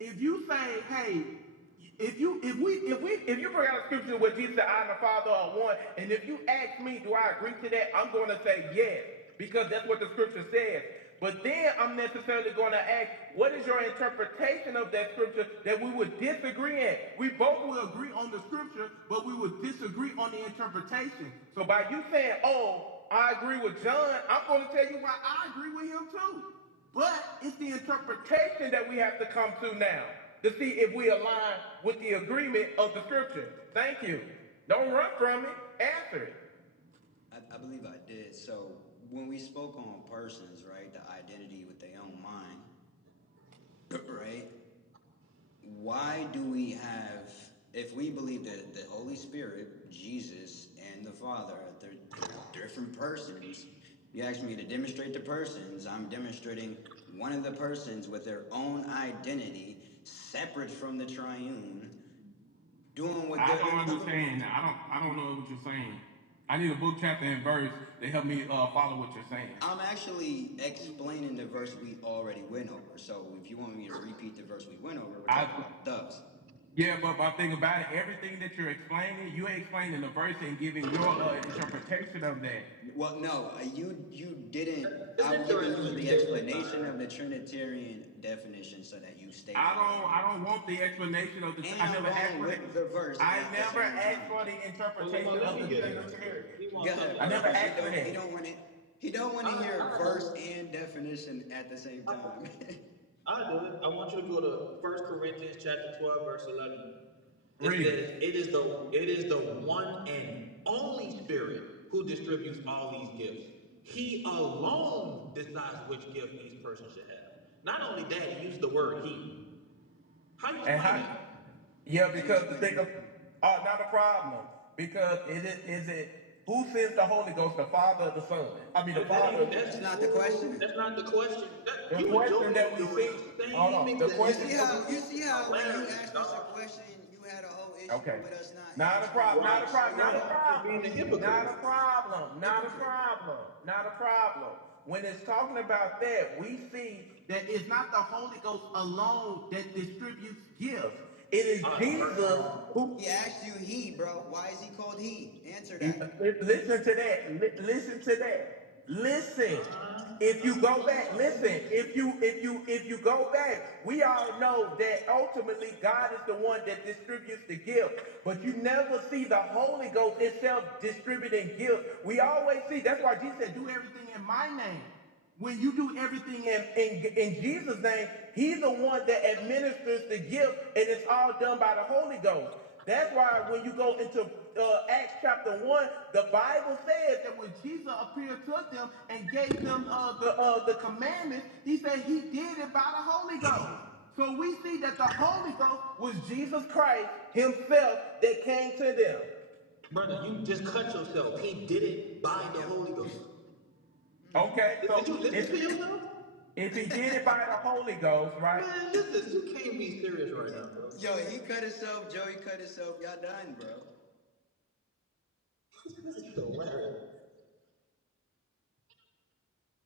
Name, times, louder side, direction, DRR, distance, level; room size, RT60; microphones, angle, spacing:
voice 1, 0.0-1.3 1.8-9.0 9.4-10.8 11.2-13.1 13.3-22.8 23.1-26.4 26.9-30.1 30.4-34.2 34.7-36.3 62.2-62.3 63.4-66.0 66.5-67.7 68.0-69.6 75.3-75.5 76.8-82.6 89.5-92.3 93.2-96.6 97.2-98.1 107.6-107.9 120.7-121.0 121.9-123.1 123.4-124.4 124.8-126.1 126.5-129.5 131.9-133.1 133.5-135.0 137.9-138.2 138.8-140.8 141.2-144.5 144.9-147.0 147.3-150.9 151.3-152.4 152.7-152.9 155.8-155.9 156.2-158.4 158.9-159.6 160.2-174.9 175.4-178.1 178.3-182.5 182.9-184.3 184.5-185.9 186.1-193.7 194.2-197.1 197.3-199.3 204.3-205.0 205.3-205.4 206.6-208.6, right 3 dB, 35° right, 4 dB, 1.2 m, -30 dB
voice 2, 37.3-42.7 43.9-44.5 45.6-56.8 57.1-61.9 62.9-64.1 69.6-76.2 82.8-84.9 85.2-90.3 91.6-94.4 96.7-98.6 99.0-102.8 122.1-122.7 129.7-130.6 134.2-139.4 139.8-140.4 142.4-142.9 153.0-156.0 202.6-202.7 203.0-203.2 204.2-204.6 205.6-205.8 206.7-207.3 210.3-213.9, left 2 dB, 50° left, 4 dB, 2.6 m, -38 dB
voice 3, 52.1-52.4 71.5-71.7 73.9-74.0 80.8-81.7 84.8-84.9 85.2-86.9 95.0-97.8 99.4-100.2 102.1-102.2 103.3-106.8 107.6-110.4 110.6-111.6 111.9-113.4 113.8-117.3 117.6-119.2 120.4-121.1 128.9-134.8 135.3-136.4 139.3-139.6 140.0-140.2 140.5-141.4 150.6-150.7 151.6-152.5 159.5-161.5 189.3-189.6 193.4-193.5 195.0-195.2 199.9-202.0 202.2-203.1 205.0-206.0 208.5-210.9 215.7-217.0, right 1 dB, 70° right, -3 dB, 6.2 m, -33 dB
27.0 x 17.5 x 8.8 m, 1.3 s
head